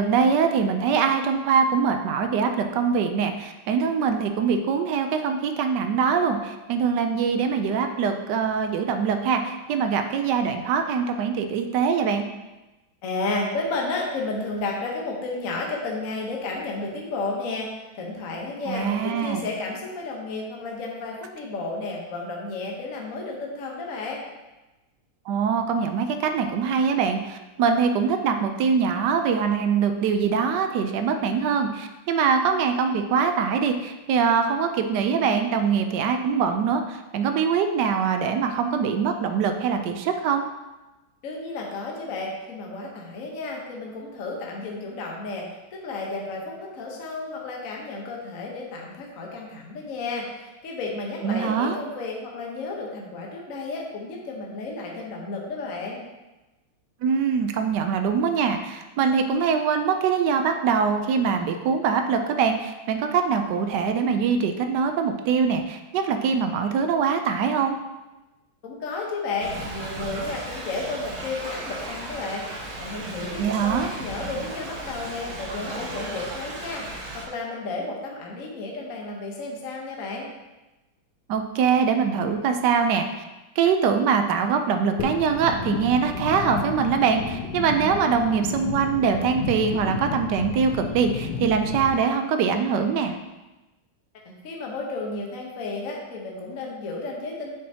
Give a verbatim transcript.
Gần đây á, thì mình thấy ai trong khoa cũng mệt mỏi vì áp lực công việc nè. Bản thân mình thì cũng bị cuốn theo cái không khí căng thẳng đó luôn. Bạn thường làm gì để mà giữ áp lực, ờ, giữ động lực ha, khi mà gặp cái giai đoạn khó khăn trong quản trị y tế vậy bạn? À, với mình á, thì mình thường đặt ra cái mục tiêu nhỏ cho từng ngày để cảm nhận được tiến bộ nè. Thỉnh thoảng á nha, mình cũng chia À, sẻ cảm xúc với đồng nghiệp hoặc là dành vài phút đi bộ nè, vận động nhẹ để làm mới được tinh thần đó bạn. ồ, công nhận mấy cái cách này cũng hay á bạn. Mình thì cũng thích đặt mục tiêu nhỏ vì hoàn thành được điều gì đó thì sẽ bớt nản hơn. Nhưng mà có ngày công việc quá tải đi thì ờ, không có kịp nghỉ á bạn, đồng nghiệp thì ai cũng bận nữa. Bạn có bí quyết nào à, để mà không có bị mất động lực hay là kiệt sức không? Đương nhiên là có chứ bạn, khi mà quá tải á nha, thì mình cũng thử tạm dừng chủ động nè, tức là dành vài phút hít thở sâu hoặc là cảm nhận cơ thể để tạm thoát khỏi căng thẳng đó nha. Cái việc mà nhắc Vậy lại ý nghĩa hả? công việc hoặc là nhớ được thành quả trước đây á, cũng giúp cho mình lấy lại thêm động lực đó bạn. Ừm, công nhận là đúng đó nha. Mình thì cũng hay quên mất cái lý do bắt đầu khi mà bị cuốn vào áp lực các bạn. Bạn có cách nào cụ thể để mà duy trì kết nối với mục tiêu nè, nhất là khi mà mọi thứ nó quá tải không? Cũng có chứ bạn, nhiều người nha cũng dễ quên mục tiêu khi áp lực tăng đó bạn. Bạn hãy thử Vậy thói quen hả? nhắc nhở về lý do bắt đầu nè, rồi dừng lại trải nghiệm thấy nha. Hoặc là mình để một tấm ảnh ý nghĩa trên bàn làm việc xem sao nha bạn. Ok, để mình thử coi sao nè. Cái ý tưởng mà tạo gốc động lực cá nhân á, thì nghe nó khá hợp với mình đó bạn. Nhưng mà nếu mà đồng nghiệp xung quanh đều than phiền hoặc là có tâm trạng tiêu cực đi, thì làm sao để không có bị ảnh hưởng nè? Khi mà môi trường nhiều than phiền á, thì mình cũng nên giữ ranh giới tinh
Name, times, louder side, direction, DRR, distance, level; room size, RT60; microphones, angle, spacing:
voice 1, 0.0-12.3 18.6-19.5 25.3-40.5 51.2-51.8 57.0-67.8 73.4-73.9 81.3-83.1 83.6-93.2, right 6 dB, 75° right, 6 dB, 1.0 m, -23 dB
voice 2, 13.0-24.2 41.2-45.4 45.7-56.0 68.6-80.3 94.2-97.5, left 3 dB, 50° left, -1 dB, 1.1 m, -32 dB
Thunder / Rain, 69.4-77.3, right 2 dB, 50° right, 1.4 m, -35 dB
sound 1, 85.0-91.9, left 5 dB, 75° left, 0.9 m, -31 dB
7.4 x 6.4 x 2.8 m, 1.1 s
omnidirectional pair, 2.4 m